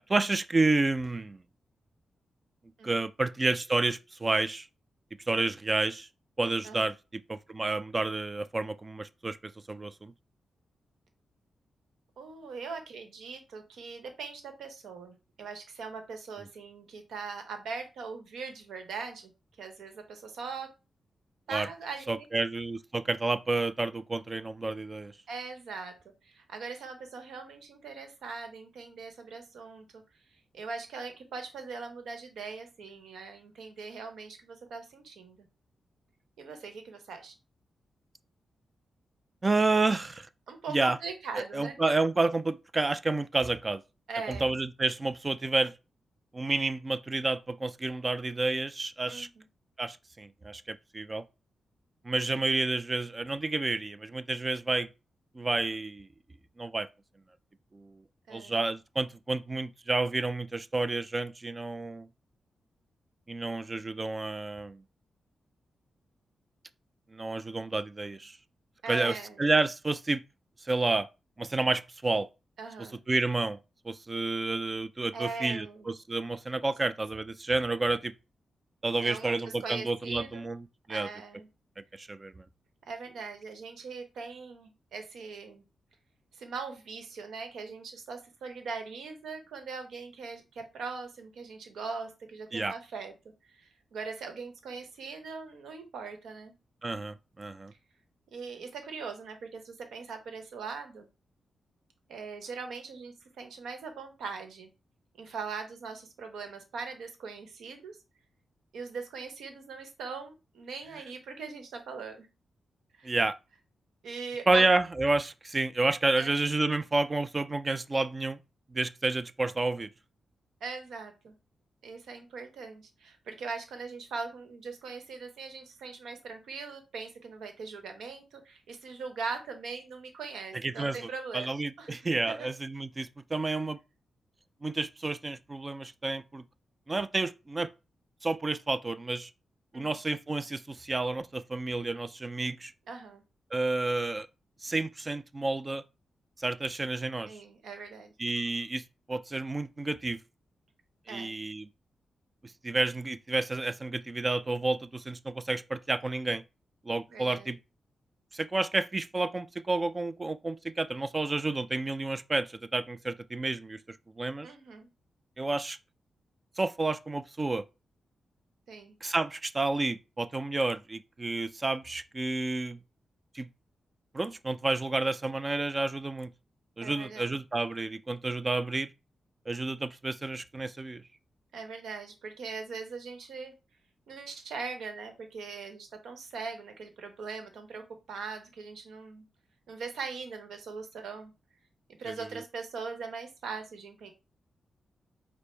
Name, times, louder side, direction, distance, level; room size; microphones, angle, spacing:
voice 1, 0.0-1.4 2.8-4.7 5.3-6.1 6.4-10.1 21.5-21.7 22.1-25.1 39.4-40.3 40.7-41.0 41.4-43.8 44.3-45.7 46.3-49.3 49.8-51.2 52.0-54.9 55.3-56.1 56.6-56.9 57.7-58.0 58.3-62.1 63.3-64.8 67.1-68.4 68.9-70.2 70.6-71.1 71.4-72.3 73.1-73.6 73.8-78.1 78.8-81.1 81.9-82.4 92.5-92.7 96.8-97.7 113.0-113.4 114.5-118.4 118.7-119.9 130.6-131.0 131.3-133.8 134.6-136.4 136.9-137.7 138.2-139.3 139.7-142.7 143.5-144.3 144.6-145.8 146.4-147.4 148.2-150.2 151.1-151.7 152.6-156.4 156.9-157.6 158.3-164.5 165.4-165.8 166.6-167.6 169.0-172.8 173.3-173.5 174.1-176.3 176.8-178.9 179.5-181.0 192.3-192.4, right 3 dB, 30° right, 0.3 m, -30 dB
voice 2, 12.2-19.3 19.6-20.7 21.5-22.2 25.3-25.9 26.2-30.0 30.5-35.5 36.4-37.3 40.5-41.8 44.1-44.6 49.1-49.4 58.3-58.6 68.8-69.4 72.6-73.0 75.1-75.9 79.0-80.5 80.9-81.5 82.9-85.6 86.3-93.1 93.5-96.5 98.3-101.1 102.1-104.7 105.2-108.0 108.7-112.3 113.0-113.1 114.0-114.7 116.2-116.3 120.6-121.3 121.8-132.5 139.7-140.0 142.9-143.2 147.2-148.1 151.1-151.4 157.1-157.6 164.4-164.9 168.7-169.0 176.8-177.4 181.5-183.5 184.1-187.8 188.1-189.2 189.7-191.3 192.0-194.1, right 4 dB, 90° right, 0.9 m, -41 dB
5.0 x 2.0 x 4.3 m
cardioid pair, 90°, 0 cm